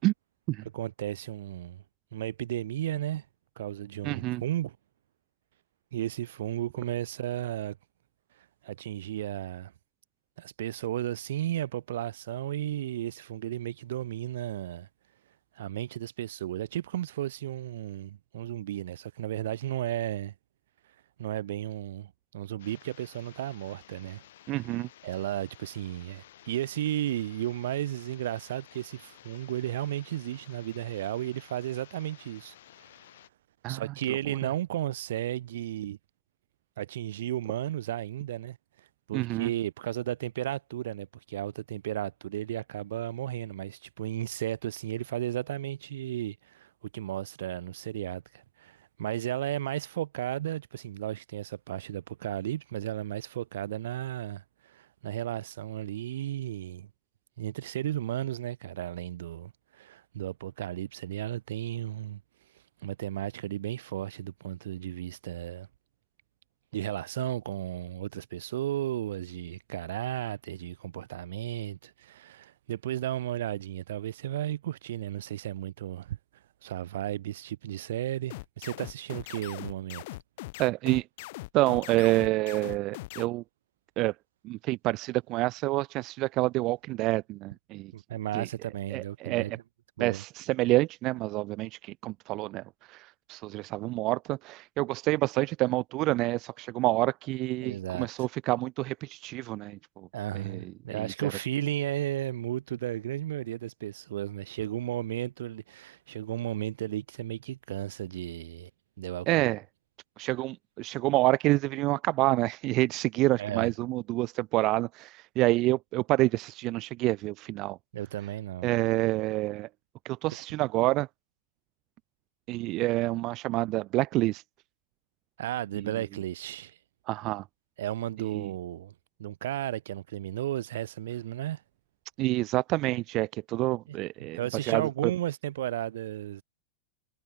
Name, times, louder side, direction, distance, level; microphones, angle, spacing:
voice 1, 0.7-1.8 2.1-3.2 3.6-4.8 5.9-7.8 8.6-9.7 10.4-14.9 15.5-20.3 21.2-24.2 25.0-32.9 33.7-36.0 36.8-56.9 57.4-62.2 62.8-65.7 66.7-76.2 76.6-80.0 87.9-89.5 90.0-90.2 97.6-98.1 100.1-108.7 109.0-109.3 113.4-113.7 117.9-118.7 120.3-120.4 125.4-126.8 127.8-128.9 129.2-131.6 133.9-134.0 134.3-136.4, right 12 dB, 75° right, 5.1 m, -34 dB
voice 2, 4.0-4.4 24.5-24.9 33.6-33.8 39.1-39.5 80.6-81.1 81.5-83.4 84.0-84.1 84.4-87.9 88.3-88.5 88.9-89.6 90.0-100.1 100.3-100.6 100.9-101.3 109.3-109.6 110.2-117.8 118.6-119.7 120.0-121.1 122.5-124.4 127.1-127.4 128.3-128.5 132.2-135.1, right 19 dB, 40° right, 0.7 m, -28 dB
sound 1, 22.6-33.3, left 12 dB, 75° left, 6.0 m, -55 dB
sound 2, 78.3-83.3, left 20 dB, 60° left, 4.9 m, -40 dB
supercardioid pair, 145°, 0 cm